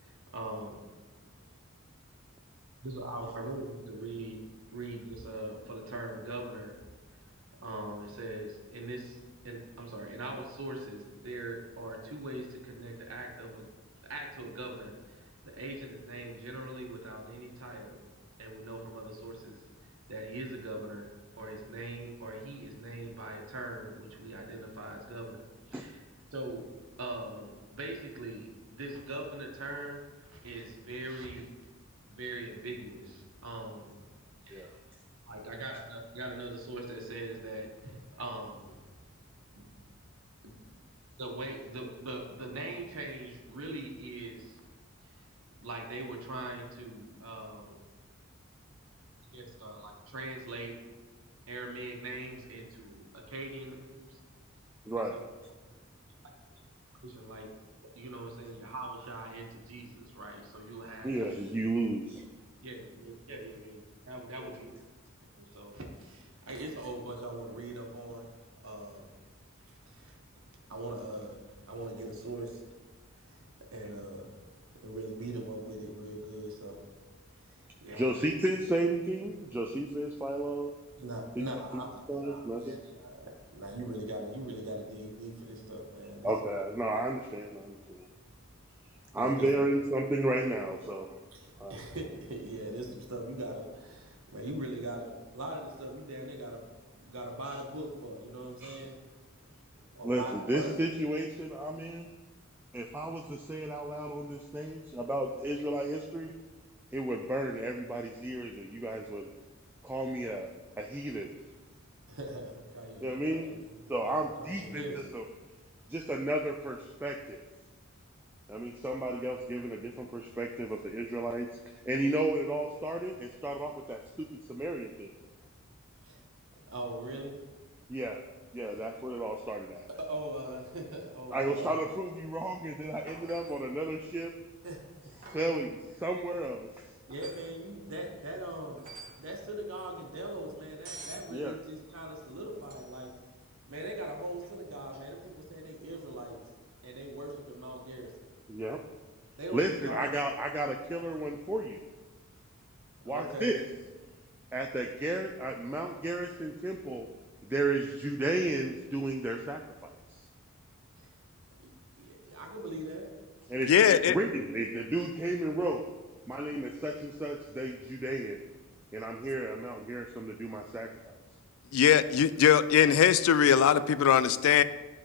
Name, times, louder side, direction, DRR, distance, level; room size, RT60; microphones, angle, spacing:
voice 1, 0.0-0.8 1.1-1.2 1.5-1.6 2.8-6.8 7.1-7.3 7.6-13.7 14.1-18.0 18.4-26.7 27.0-31.5 32.1-34.1 34.4-34.7 35.2-38.9 39.2-39.7 40.4-40.9 41.2-44.6 45.1-45.3 45.6-47.8 49.3-50.8 51.5-54.2 54.9-55.2 56.9-57.5 58.0-61.3 62.6-63.8 64.1-64.7 65.4-68.3 68.6-69.1 69.6-72.7 73.2-74.3 74.6-77.0 77.4-78.2 81.0-86.6 88.1-88.2 89.1-89.6 91.3-99.0 99.4-99.5 99.9-100.8 111.9-113.7 114.0-115.1 126.0-126.2 126.7-127.4 130.0-131.8 134.6-135.1 137.1-138.8 139.2-143.1 143.6-146.4 146.8-148.1 149.4-150.1 153.0-153.6 161.0-161.1 161.6-161.7 162.0-163.1, right 1 dB, 90° right, 1 dB, 1.3 m, -42 dB
voice 2, 54.9-55.2 61.0-62.2 64.4-64.6 77.9-80.7 81.4-81.5 81.7-81.8 82.1-82.8 86.2-88.1 89.1-91.2 91.6-91.8 97.5-97.6 98.6-98.8 100.0-102.1 102.7-106.3 106.9-109.3 109.8-110.5 110.8-111.3 113.0-113.5 113.9-115.2 115.9-117.4 118.5-125.1 127.9-128.2 128.5-129.9 131.3-134.3 135.2-136.9 141.3-141.6 148.5-148.8 149.5-151.8 153.1-153.6 154.5-157.1 157.4-160.3 163.5-165.9 166.3-168.4 168.9-171.2, right 1 dB, 10° right, 2 dB, 0.3 m, -33 dB
sound 1, 133.1-133.7 135.2-135.7 137.1-137.5 138.8-139.3 140.8-141.3 142.6-143.1 145.9-146.0, right 3 dB, 45° right, 1.2 m, -48 dB
voice 3, 163.7-164.2 171.7-174.6, left 8 dB, 80° left, 15 dB, 0.3 m, -21 dB
11.5 x 4.3 x 3.0 m, 1.3 s
head